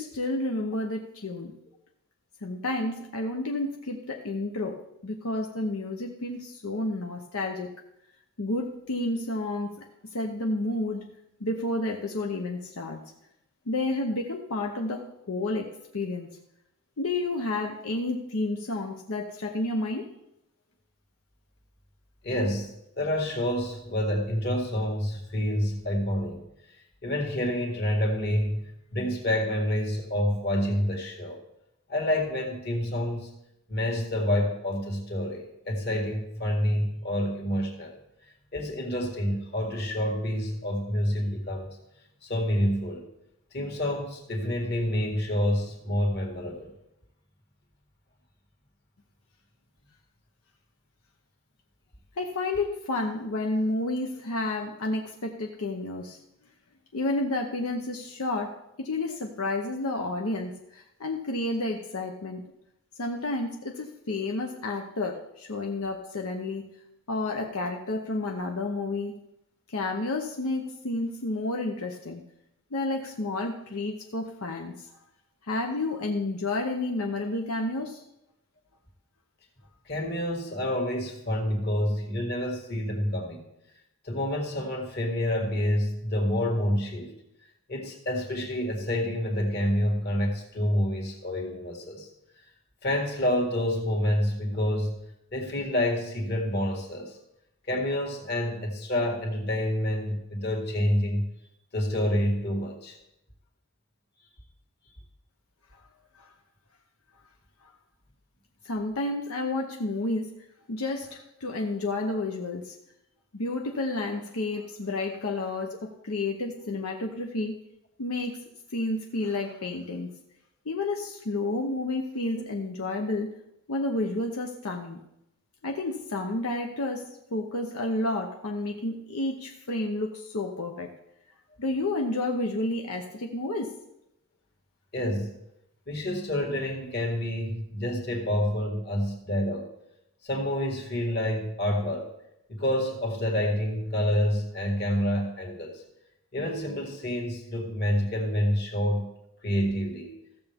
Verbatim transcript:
still remember the tune. Sometimes I won't even skip the intro because the music feels so nostalgic. Good theme songs set the mood before the episode even starts. They have become part of the whole experience. Do you have any theme songs that stuck in your mind? Yes, there are shows where the intro songs feels iconic. Even hearing it randomly brings back memories of watching the show. I like when theme songs match the vibe of the story, exciting, funny, or emotional. It's interesting how the short piece of music becomes so meaningful. Theme songs definitely make shows more memorable. I find it fun when movies have unexpected cameos. Even if the appearance is short, it really surprises the audience and create the excitement. Sometimes it's a famous actor showing up suddenly or a character from another movie. Cameos make scenes more interesting. They're like small treats for fans. Have you enjoyed any memorable cameos? Cameos are always fun because you never see them coming. The moment someone familiar appears, the whole mood shifts. It's especially exciting when the cameo connects two movies or universes. Fans love those moments because they feel like secret bonuses. Cameos and extra entertainment without changing the story too much. Sometimes I watch movies just to enjoy the visuals. Beautiful landscapes, bright colors, or creative cinematography makes scenes feel like paintings. Even a slow movie feels enjoyable when the visuals are stunning. I think some directors focus a lot on making each frame look so perfect. Do you enjoy visually aesthetic movies? Yes, visual storytelling can be just as powerful as dialogue. Some movies feel like artwork because of the lighting, colors, and camera angles. Even simple scenes look magical when shot creatively.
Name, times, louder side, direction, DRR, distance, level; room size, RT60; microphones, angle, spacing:
voice 1, 0.0-1.5 2.4-7.7 8.4-9.8 10.1-11.1 11.4-13.0 13.7-16.4 17.0-20.1 52.2-56.2 56.9-62.4 63.0-66.7 67.1-69.2 69.7-72.3 72.7-74.9 75.4-78.0 106.1-106.3 108.6-110.3 110.7-112.8 113.3-117.6 118.0-120.2 120.7-123.4 123.7-125.0 125.6-130.9 131.6-133.8, left 2 dB, 85° left, 2 dB, 0.8 m, -31 dB
voice 2, 22.2-22.7 23.0-26.4 27.0-31.4 31.9-33.3 33.7-38.0 38.5-41.7 42.2-43.1 43.5-46.7 79.9-83.5 84.0-87.1 87.7-92.1 92.8-95.0 95.3-97.2 97.7-101.4 101.7-103.0 134.9-135.3 135.9-139.7 140.2-142.1 142.5-145.8 146.3-149.1 149.4-150.2, left 1 dB, 50° left, 0 dB, 1.9 m, -28 dB
15.0 x 7.0 x 3.5 m, 0.82 s
head